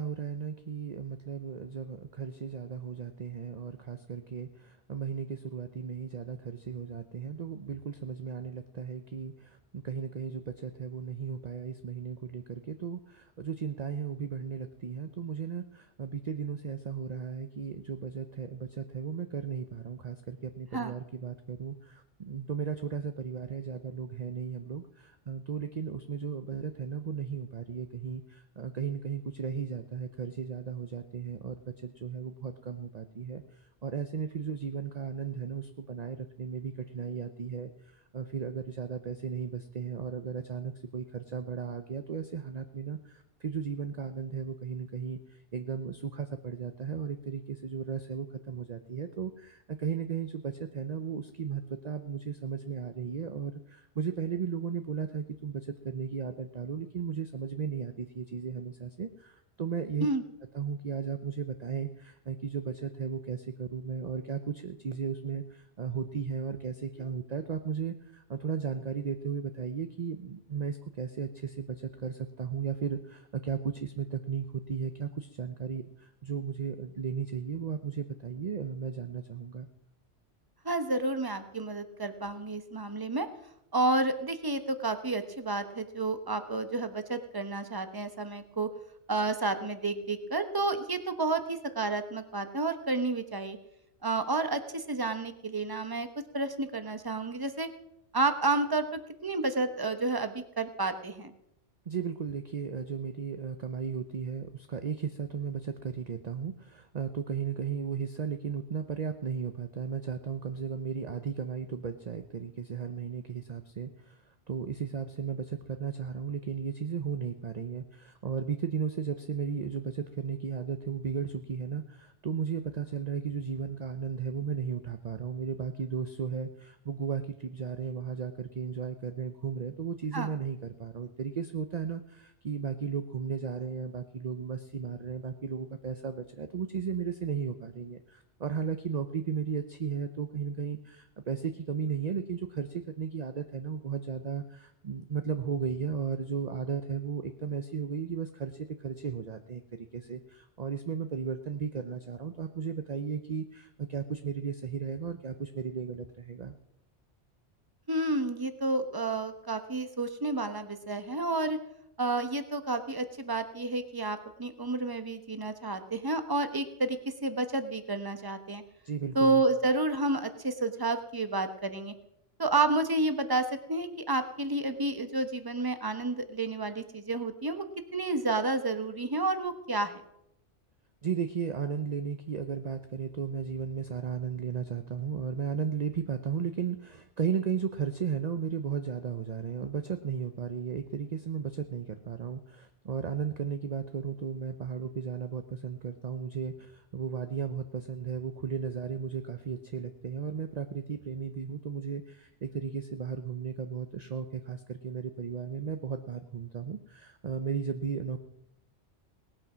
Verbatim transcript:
हो रहा है ना कि मतलब जब खर्चे ज़्यादा हो जाते हैं और ख़ास करके महीने के शुरुआती में ही ज़्यादा खर्चे हो जाते हैं, तो बिल्कुल समझ में आने लगता है कि कहीं न कहीं जो बचत है वो नहीं हो पाया इस महीने को लेकर के, तो जो चिंताएँ हैं वो भी बढ़ने लगती हैं। तो मुझे ना अ, बीते दिनों से ऐसा हो रहा है कि जो बचत है बचत है वो मैं कर नहीं पा रहा हूँ, ख़ास करके अपने हाँ, परिवार की बात करूँ तो मेरा छोटा-सा परिवार है, ज़्यादा लोग हैं नहीं हम लोग। अ, तो लेकिन उसमें जो बचत है ना वो नहीं हो पा रही है, कहीं अ, कहीं न कहीं कुछ रह ही जाता है, खर्चे ज़्यादा हो जाते हैं और बचत जो है वो बहुत कम हो पाती है। और ऐसे में फिर जो जीवन का आनंद है ना उसको बनाए रखने में भी कठिनाई आती है। अ, फिर अगर ज़्यादा पैसे नहीं बचते हैं और अगर अचानक से कोई खर्चा बड़ा आ गया, तो ऐसे हालात में ना फिर जो जीवन का आनंद है वो कहीं न कहीं एकदम सूखा-सा पड़ जाता है और एक तरीके से जो रस है वो ख़त्म हो जाती है। तो अ, कहीं न कहीं जो बचत है ना वो उसकी महत्वता अब मुझे समझ में आ रही है। और मुझे पहले भी लोगों ने बोला था कि तुम बचत करने की आदत डालो, लेकिन मुझे समझ में नहीं आती थी ये चीज़ें हमेशा से। तो मैं यही हुँ। चाहता हूँ कि आज आप मुझे बताएँ अ, कि जो बचत है वो कैसे करूँ मैं और क्या कुछ चीज़ें उसमें अ, होती हैं और कैसे क्या होता है? तो आप मुझे अ, थोड़ा जानकारी देते हुए बताइए कि मैं इसको कैसे अच्छे से बचत कर सकता हूँ, या फिर अ, क्या कुछ इसमें तकनीक होती है? क्या कुछ जानकारी जो मुझे अ, लेनी चाहिए वो आप मुझे बताइए, अ, मैं जानना चाहूँगा। हाँ, ज़रूर मैं आपकी मदद कर पाऊँगी इस मामले में। और देखिए, ये तो काफ़ी अच्छी बात है जो आप जो है बचत करना चाहते हैं समय को अ, साथ में देख-देख कर, तो ये तो बहुत ही सकारात्मक बात है और करनी भी चाहिए। अ, और अच्छे से जानने के लिए ना मैं कुछ प्रश्न करना चाहूँगी, जैसे आप आम तौर पर कितनी बचत अ, जो है अभी कर पाते हैं? जी, बिल्कुल देखिए, अ, जो मेरी अ, कमाई होती है उसका एक हिस्सा तो मैं बचत कर ही लेता हूँ। अ, तो कहीं न कहीं वो हिस्सा लेकिन उतना पर्याप्त नहीं हो पाता है। मैं चाहता हूँ कम से कम मेरी आधी कमाई तो बच जाए एक तरीके से हर महीने के हिसाब से। तो इस हिसाब से मैं बचत करना चाह रहा हूँ, लेकिन ये चीज़ें हो नहीं पा रही हैं। और बीते दिनों से जब से मेरी जो बचत करने की आदत है वो बिगड़ चुकी है ना, तो मुझे पता चल रहा है कि जो जीवन का आनंद है वो मैं नहीं उठा पा रहा हूँ। मेरे बाकी दोस्त जो है वो गोवा की ट्रिप जा रहे हैं, वहाँ जा कर के एन्जॉय कर रहे हैं, घूम रहे हैं, तो वो चीज़ें हाँ। मैं नहीं कर पा रहा हूँ। एक तरीके से होता है ना कि बाकी लोग घूमने जा रहे हैं, बाकी लोग मस्ती मार रहे हैं, बाकी लोगों का पैसा बच रहा है, तो वो चीज़ें मेरे से नहीं हो पा रही हैं। और हालाँकि नौकरी भी मेरी अच्छी है, तो कहीं न कहीं अ, पैसे की कमी नहीं है, लेकिन जो खर्चे करने की आदत है ना वो बहुत ज़्यादा उम, मतलब हो गई है। और जो आदत है वो एकदम ऐसी हो गई है कि बस खर्चे पे खर्चे हो जाते हैं एक तरीके से। और इसमें मैं परिवर्तन भी करना चाह रहा हूँ, तो आप मुझे बताइए कि अ, क्या कुछ मेरे लिए सही रहेगा और क्या कुछ मेरे लिए गलत रहेगा? हुँ, ये तो अ, काफ़ी सोचने वाला विषय है। और अ, ये तो काफ़ी अच्छी बात ये है कि आप अपनी उम्र में भी जीना चाहते हैं और एक तरीके से बचत भी करना चाहते हैं। जी, बिल्कुल। तो ज़रूर हम अच्छे सुझाव की बात करेंगे। तो आप मुझे ये बता सकते हैं कि आपके लिए अभी जो जीवन में आनंद लेने वाली चीज़ें होती हैं, वो कितनी ज़्यादा ज़रूरी हैं और वो क्या है? जी देखिए, आनंद लेने की अगर बात करें तो मैं जीवन में सारा आनंद लेना चाहता हूँ और मैं आनंद ले भी पाता हूँ, लेकिन कहीं न कहीं जो खर्चे हैं ना वो मेरे बहुत ज़्यादा हो जा रहे हैं और बचत नहीं हो पा रही है। एक तरीके से मैं बचत नहीं कर पा रहा हूँ। और आनंद करने की बात करूँ तो मैं पहाड़ों पे जाना बहुत पसंद करता हूँ। मुझे वो वादियाँ बहुत पसंद है, वो खुले नज़ारे मुझे काफ़ी अच्छे लगते हैं और मैं प्रकृति प्रेमी भी हूँ, तो मुझे एक तरीके से बाहर घूमने का बहुत शौक है, ख़ास करके मेरे परिवार में मैं बहुत बाहर घूमता हूँ। अ, मेरी जब भी नौक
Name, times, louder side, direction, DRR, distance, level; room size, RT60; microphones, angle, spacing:
voice 1, 0.0-31.6 31.8-33.4 33.8-60.1 60.5-79.7 101.9-114.2 114.5-156.5 168.8-169.4 181.0-208.2, right 7 dB, 40° right, 8 dB, 0.7 m, -35 dB
voice 2, 80.6-83.3 83.7-88.7 89.1-93.6 94.0-97.7 98.1-101.3 130.1-130.3 157.9-161.6 162.0-168.6 169.1-171.9 172.4-177.6 177.9-180.0, right 2 dB, 20° right, 9 dB, 1.0 m, -30 dB
19.0 x 8.8 x 6.1 m, 0.80 s
omnidirectional pair, 1.2 m